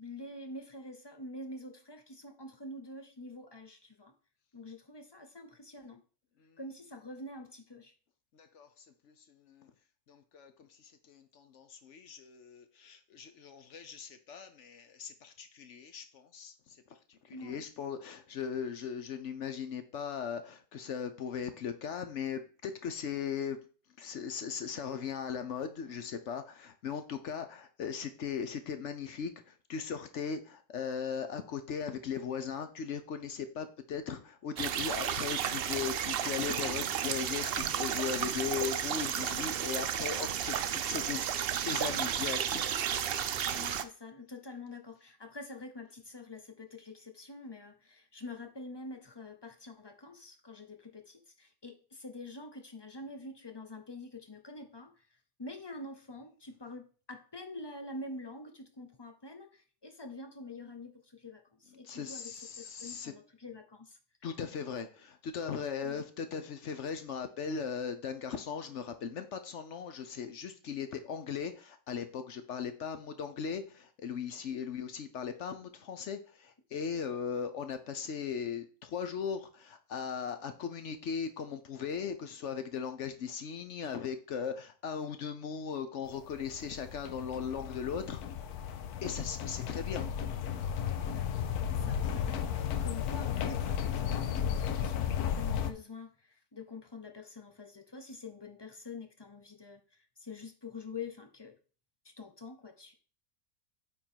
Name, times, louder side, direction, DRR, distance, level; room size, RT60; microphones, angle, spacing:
voice 1, 0.0-4.1 4.5-6.0 6.6-7.9 17.3-17.6 43.5-64.0 65.8-66.1 91.1-101.6 102.2-102.9, left 2 dB, 25° left, 5 dB, 0.6 m, -46 dB
voice 2, 8.3-9.7 10.1-16.8 17.1-23.6 24.0-42.6 61.8-63.1 64.2-88.2 89.0-90.1, left 7 dB, 60° left, 9 dB, 0.9 m, -38 dB
sound 1, 34.6-43.8, right 9 dB, 70° right, 0.5 m, -33 dB
sound 2, 86.1-95.7, left 8 dB, 90° left, 1.2 m, -34 dB
9.0 x 3.8 x 4.5 m, 0.39 s
omnidirectional pair, 1.6 m